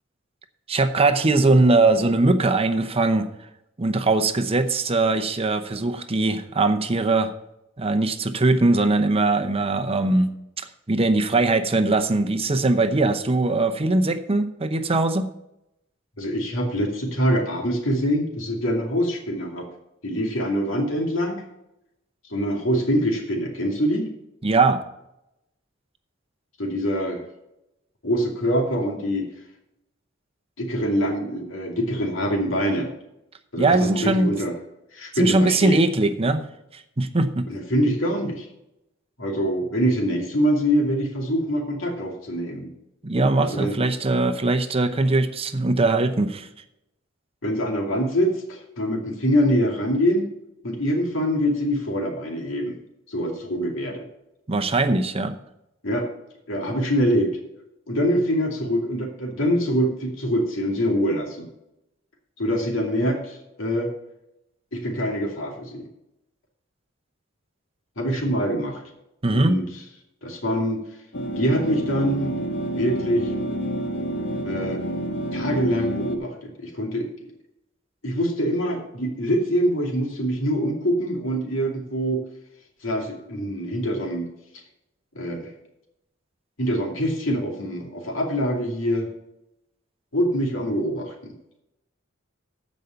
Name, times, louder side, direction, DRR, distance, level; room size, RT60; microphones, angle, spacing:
voice 1, 0.7-3.3 3.8-7.3 7.8-10.3 10.6-15.3 24.4-24.8 33.6-34.3 35.2-36.4 36.7-37.5 43.0-46.5 54.5-55.4 69.2-69.6, right 2 dB, 30° right, 9 dB, 0.8 m, -21 dB
voice 2, 16.2-19.7 20.0-21.4 22.3-24.1 26.6-27.2 28.0-29.3 30.6-32.9 33.5-34.5 34.9-35.8 37.5-38.5 39.2-42.7 43.4-43.8 47.4-50.3 50.6-52.8 53.1-54.0 55.8-56.1 56.5-57.3 57.9-61.5 62.4-63.9 64.7-65.9 68.0-68.8 69.3-69.6 70.2-70.8 71.4-72.4 72.8-73.3 74.4-74.8 75.3-77.3 78.0-82.2 82.8-84.3 85.1-85.5 86.6-89.1 90.1-91.3, equal, 85° left, 2 dB, 2.5 m, -24 dB
sound 1, 71.1-76.2, right 1 dB, 60° left, 1.3 m, -28 dB
14.5 x 5.3 x 5.7 m, 0.86 s
head